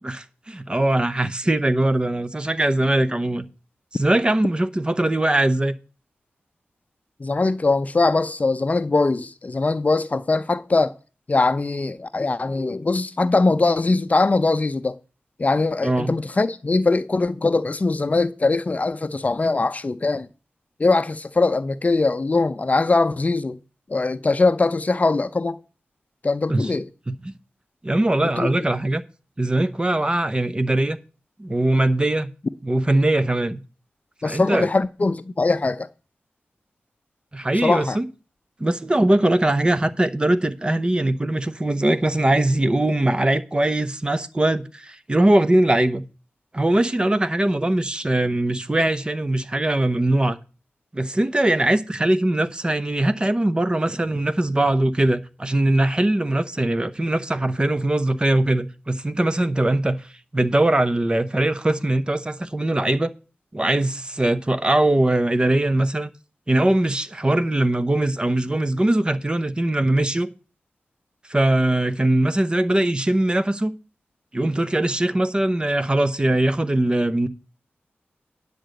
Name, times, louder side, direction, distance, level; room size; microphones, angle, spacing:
voice 1, 0.0-3.4 3.9-5.7 15.8-16.2 26.5-26.7 27.1-27.3 27.8-29.0 29.4-31.0 31.4-32.3 32.6-33.6 34.2-34.7 37.3-38.1 38.6-46.0 46.5-50.4 50.9-60.0 60.3-63.1 63.5-66.1 66.5-70.3 71.3-73.7 74.3-77.3, right 1 dB, 20° right, 0.8 m, -21 dB
voice 2, 7.2-10.9 11.3-15.0 15.4-20.3 20.8-23.6 23.9-25.6 26.2-26.8 28.4-28.5 34.2-35.9 37.6-38.0, left 3 dB, 35° left, 0.6 m, -21 dB
10.0 x 5.0 x 7.8 m
wide cardioid pair, 100°, 4 cm